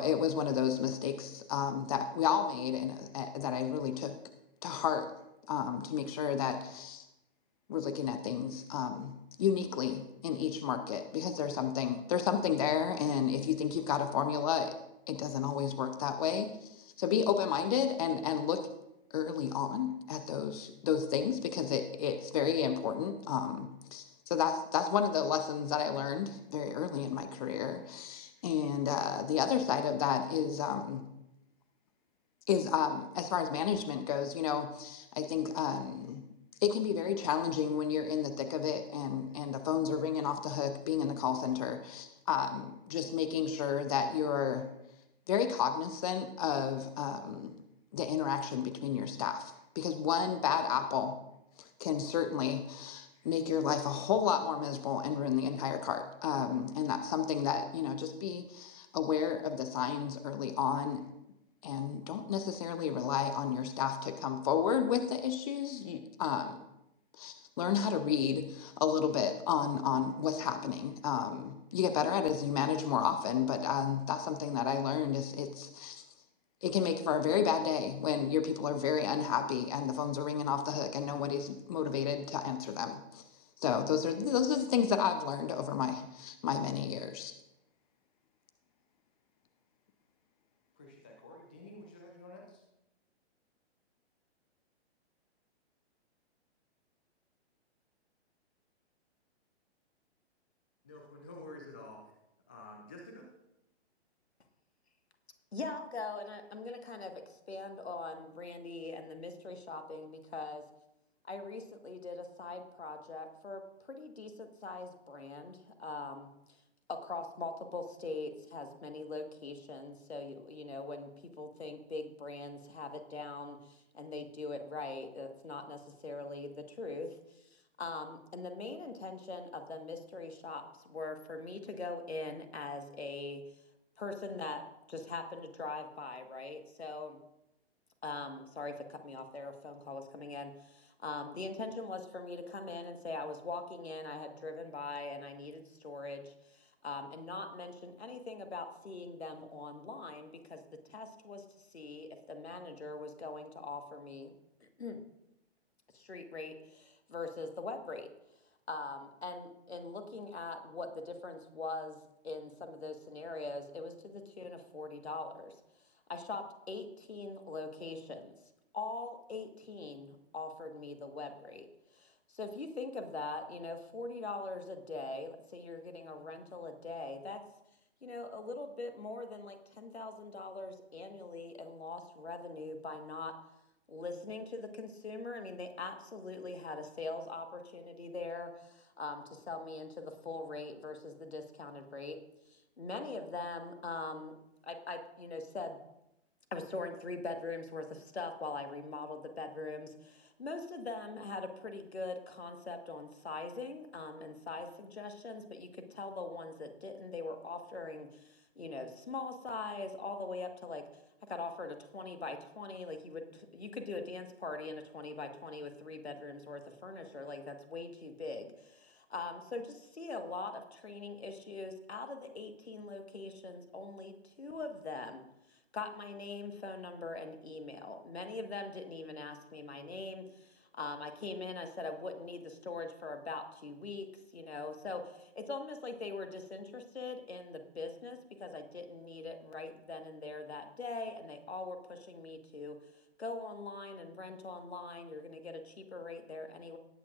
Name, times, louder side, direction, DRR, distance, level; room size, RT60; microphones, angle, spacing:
voice 1, 0.0-4.1 4.6-5.1 5.5-7.1 7.7-9.1 9.4-14.7 15.1-18.7 19.1-31.0 32.5-36.2 36.6-44.7 45.3-47.5 47.9-51.1 51.6-61.0 61.6-66.6 67.2-76.1 76.6-83.2 83.6-87.3, left 8 dB, 35° left, 9 dB, 0.7 m, -32 dB
voice 2, 90.8-92.6 100.8-102.1 102.5-103.3, left 2 dB, 10° left, 2 dB, 0.3 m, -50 dB
voice 3, 105.5-110.6 111.2-116.3 116.9-121.1 121.4-133.4 134.0-137.2 138.0-154.3 154.6-155.0 155.9-158.1 158.7-165.6 166.1-168.3 168.7-171.7 171.9-177.4 178.0-183.3 183.9-192.2 192.5-194.3 194.7-195.8 196.5-210.8 211.3-225.2 225.5-234.1 234.3-242.8 243.2-246.8, left 3 dB, 70° left, 7 dB, 1.6 m, -42 dB
18.5 x 8.6 x 2.5 m, 0.86 s
figure-of-eight pair, 125°, 33 cm